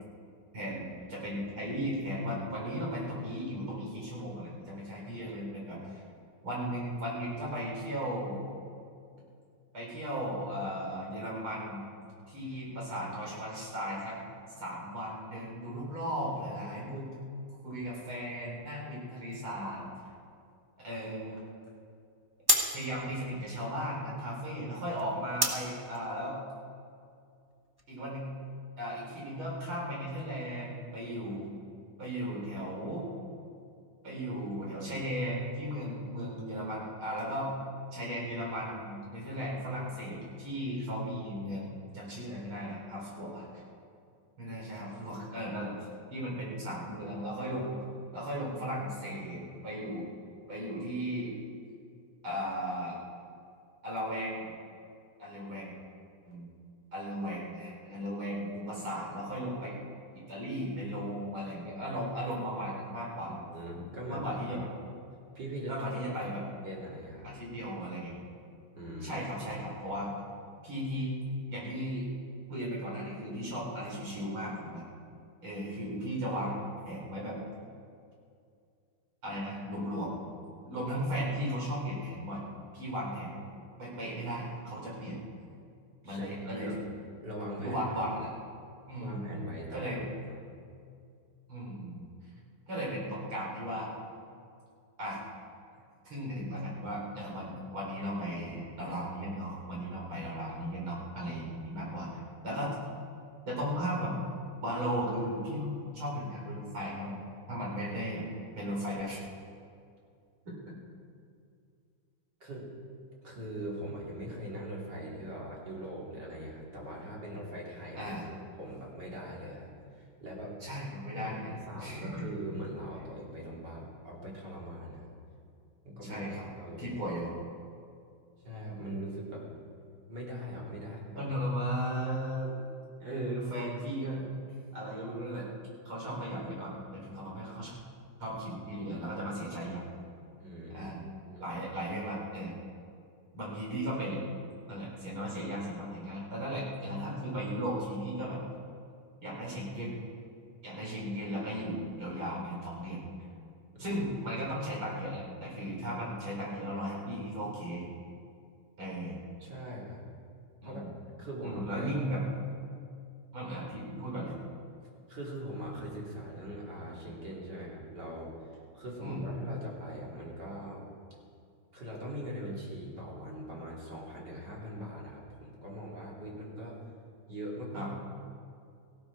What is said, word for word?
แทนจะเป็นไอ้นี่แทนว่าวันนี้เราไปตรงนี้อยู่ตรงนี้กี่ชั่วโมงอะไรจะไม่ใช่พี่เลยเป็นแบบวันหนึ่งวันหนึ่งก็ไปเที่ยวไปเที่ยวเอ่อเยอรมันที่ปราสาทนอยชวานสไตน์ครับสามวันเดินดูรอบๆหลายๆมุมคุยกับแฟนนั่งริมทะเลสาบเออพยายามมีสนิทกับชาวบ้านนั่งคาเฟ่แล้วค่อยออกมาไปอ่าแล้วอีกวันหนึ่งอ่าอีกทีนึงก็ข้ามไปเนเธอร์แลนด์ไปอยู่ไปอยู่แถวไปอยู่แถวชายแดนที่เมืองเมืองเยอรมันอ่าแล้วก็ชายแดนเยอรมันเนเธอร์แลนด์ฝรั่งเศสที่เขามีเมืองจำชื่ออะไรไม่ได้ฮับสบวกไม่ได้ใช่ฮับสบวกเออที่มันเป็นสามเมืองแล้วค่อยลงแล้วค่อยลงฝรั่งเศสไปอยู่ไปอยู่ที่อ่าอาราแวงอาราแวงอืมอาราแวงนะอาราแวงภาษาทแล้วค่อยลงไปอิตาลีไปโรมอะไรอย่างเงี้ยอารมณ์อารมณ์ประมาณนั้นมากกว่าอืมก็เหมืมากนกว่าที่จะพี่พี่จะมากกว่าที่จะไปแบบเรียนอะไรอะครับอาทิตย์เดียวอะไรเงี้ยอืมใช่ครับใช่ครับเพราะว่าพี่ที่อย่างที่คุยกันไปก่อนหน้านี้คือพี่ชอบอะไรชิวๆมากนะเออคือพี่จะวางแผนไว้แบบอะไรนะรวมๆรวมทั้งแฟนที่เขาชอบเปลี่ยนแผนบ่อยพี่วางแผนเป๊ะๆไม่ได้เขาจะเปลี่ยนมันเลยมันเลยระวังแผคือนวางก่อนแหละอืมวางแผนไว้ก็แต่เลยอืมก็เลยเป็นตรงกลางที่ว่าอ่ะครึ่งหนึ่งแล้วกันว่าเออวันวันนี้เราไปเราเรานี้กันเนาะวันนี้เราไปเราเรานี้กันเนาะอะไรอย่างนี้มากกว่าแล้วก็จะตรงข้ามกับวาโลคือพี่ชอบเป็นงานรถไฟเนาะถ้ามันไม่ได้เป็นรถไฟแบบคือคือผมอะยังไม่เคยนั่งรถไฟที่แบบว่ายุโรปหรืออะไรเงี้ยครับแต่ว่าถ้าเป็นรถไฟไทยอ่าเนี่ยผมแบบไม่ได้เลยครับแล้วแบบใช่มันไม่ได้เลยสามก็คือเหมือนเราเอาตัวเองไปลำบากเอาไปทรมานนะมันก็ใช่ไม่ครับเออพี่ป่วยอยู่ใช่ครับมันรู้สึกแบบไม่ได้อะไม่ได้เลยมันก็เลยว่าเออแฟนพี่ก็อะไรก็ไม่รู้นั่นแหละเขาชอบประหยัดไปก่อนเดี๋ยวถึงเขามาไม่เขาชอบชอบกินที่เหลือแล้วก็จะมาเสียใจทีหลังอือ่ามหลายหลายเรื่องละเออบางทีพี่ก็เป็นนั่นแหละเสียน้อยเสียยากเสียน้อยอย่างนั้นแต่นั่นแหละแต่ถ้าคือไปยุโรปทีพี่ก็แบบอยากได้เชงเก้นอยากได้เชงเก้นแล้วก็อยู่ยาวๆเป็นสองเดือนซึ่งมันก็ต้องใช้ตังค์เยอะแหละแต่คือถ้ามันใช้ตังค์เยอะแล้วเราแฮปปี้พี่ก็โอเคเออใช่ครับเพอืราะแบมบคือผอืมมอะเคย แล้วยิ่งแบบมันแบบที่พูดแบบคือคือผมอะเคยศึกษาเรื่องอ่าเชงเก้นใช่ไหมครับเราคือสมอืมมติว่าถ้าเราจะไปอ่ะมันก็คือเราต้องมีเงินในบัญชีต่อวันประมาณสองพันถึงห้าพันบาทนะครับผมก็มองว่าเฮ้ยมันก็เยอะครับมากๆ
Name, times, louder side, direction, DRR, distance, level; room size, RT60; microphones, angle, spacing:
voice 1, 0.5-6.0 6.4-8.5 9.7-11.9 12.3-14.2 14.6-17.1 17.6-19.9 20.8-21.4 22.7-26.4 27.9-28.3 28.8-31.5 32.0-33.0 34.0-37.5 37.9-43.5 44.4-47.8 48.1-50.1 50.5-51.4 52.2-53.0 53.8-54.5 55.2-55.7 56.3-56.5 56.9-59.7 60.1-63.4 64.1-64.7 65.7-66.4 67.2-68.2 69.0-70.1 70.6-71.2 71.5-72.1 72.5-74.8 75.4-77.4 79.2-80.2 80.6-82.4 82.7-83.4 83.8-85.2 86.0-86.7 87.6-88.3 88.9-89.4 89.7-90.0 91.5-92.1 92.7-93.9 95.0-95.2 96.1-102.8 103.5-104.2 104.6-107.2 107.5-108.3 108.5-109.2 110.4-110.7 117.9-118.3 120.6-122.1 126.1-126.3 126.8-127.3 131.2-132.6 133.0-134.3 134.7-135.5 135.8-137.8 138.2-139.9 140.7-141.0 141.4-142.5 143.3-144.2 144.7-148.4 149.2-150.0 150.6-153.1 153.8-157.9 158.8-159.2 160.6-160.9 161.4-162.2 163.3-164.3 169.0-169.3 177.7-177.9, equal, 75° right, -4 dB, 5.0 m, -36 dB
sound 1, 19.3-27.9, left 1 dB, 15° right, 1.1 m, -36 dB
voice 2, 63.3-64.6 65.4-65.8 66.1-66.2 66.6-67.4 68.7-69.2 70.5-70.7 80.8-80.9 86.0-86.3 86.6-88.1 89.0-90.6 95.7-95.8 112.4-112.7 113.2-120.6 121.2-125.1 125.8-126.9 128.4-129.5 130.1-131.2 140.4-140.9 141.2-141.6 153.7-154.0 155.9-156.1 159.4-160.0 160.6-160.9 161.2-162.0 165.1-170.8 171.7-176.8 177.3-178.0, equal, 50° right, -4 dB, 3.7 m, -41 dB
18.0 x 16.0 x 4.9 m, 2.4 s
omnidirectional pair, 2.3 m